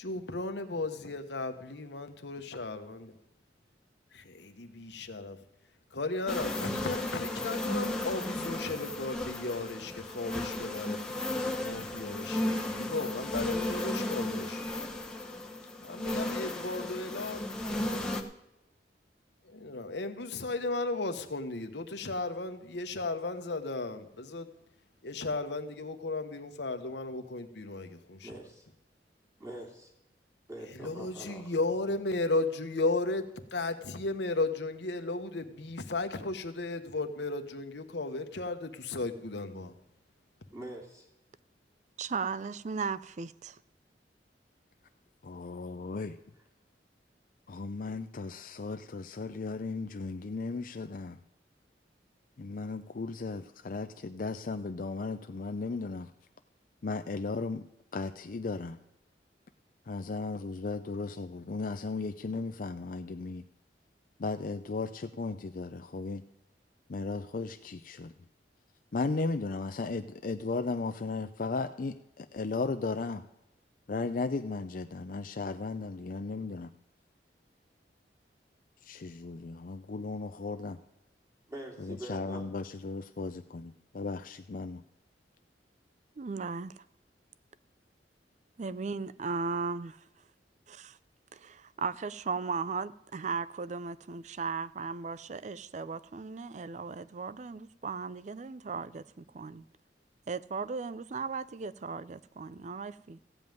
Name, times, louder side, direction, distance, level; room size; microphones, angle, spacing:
voice 1, 0.0-3.1 4.1-5.4 5.9-11.0 11.6-15.0 15.8-17.5 17.8-18.0 19.4-24.5 25.0-28.4 30.8-39.7, left 2 dB, 75° left, 1.1 m, -35 dB
sound 1, 6.3-18.2, left 1 dB, 5° left, 1.1 m, -34 dB
voice 2, 28.2-28.7 29.4-29.9 30.5-31.6 40.5-41.1 81.5-82.4, right 1 dB, 15° right, 2.8 m, -44 dB
voice 3, 42.0-43.6 86.2-86.9 88.6-90.0 90.7-91.0 91.3-99.6 100.3-103.2, right 5 dB, 40° right, 0.4 m, -36 dB
voice 4, 45.2-46.2 47.5-51.2 52.4-56.1 56.8-57.7 57.9-58.8 59.9-63.4 64.2-66.2 66.9-68.1 68.9-73.2 73.9-76.7 78.8-80.8 81.8-84.8, left 3 dB, 50° left, 0.5 m, -36 dB
15.0 x 5.4 x 9.2 m
head